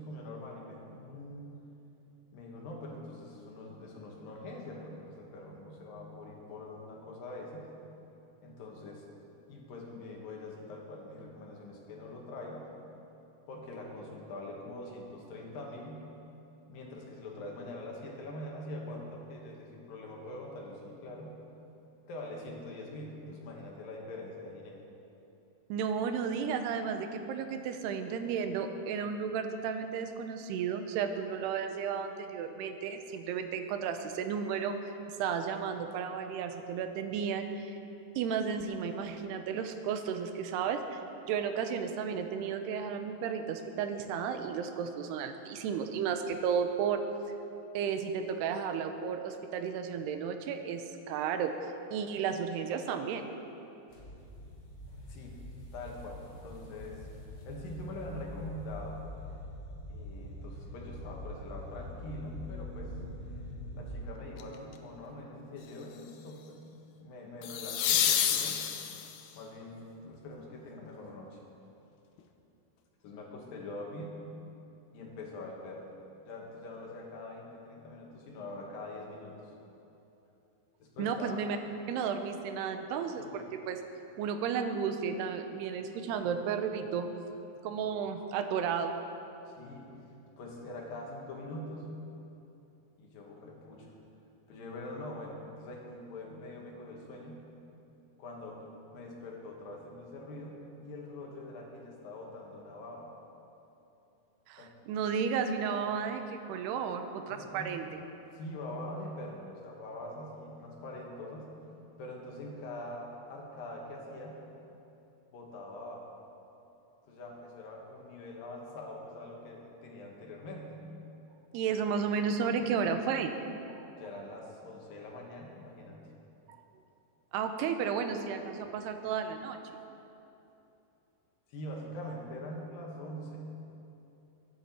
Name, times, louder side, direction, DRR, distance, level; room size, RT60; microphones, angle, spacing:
voice 1, 0.0-1.6 2.3-7.7 8.4-9.1 9.5-12.7 13.5-16.1 16.7-21.4 22.1-24.8 55.1-55.4 55.7-57.1 57.4-59.1 59.9-63.0 63.7-66.6 67.0-68.7 69.3-71.4 73.0-74.2 74.9-75.9 76.3-79.5 80.8-81.4 83.1-83.4 89.4-89.9 90.4-91.9 93.0-93.9 94.5-97.4 98.2-98.6 98.9-103.1 104.6-104.8 107.3-107.8 108.3-111.5 112.0-114.5 115.3-116.1 117.1-120.8 124.0-126.0 131.5-133.5, left 1 dB, 65° left, -1 dB, 3.0 m, -44 dB
voice 2, 25.7-34.8 35.2-37.7 38.2-41.0 41.3-47.0 47.7-51.5 51.9-53.3 81.0-81.6 81.9-83.8 84.2-87.1 87.6-89.0 104.5-108.0 121.5-123.3 127.3-129.6, right 7 dB, 85° right, 7 dB, 2.9 m, -33 dB
sound 1, 53.9-64.0, left 1 dB, 40° left, 2.8 m, -44 dB
sound 2, 64.4-64.7 67.4-69.3 72.2-72.3, left 9 dB, 85° left, 1.9 m, -29 dB
22.5 x 10.0 x 4.4 m, 2.9 s
omnidirectional pair, 4.7 m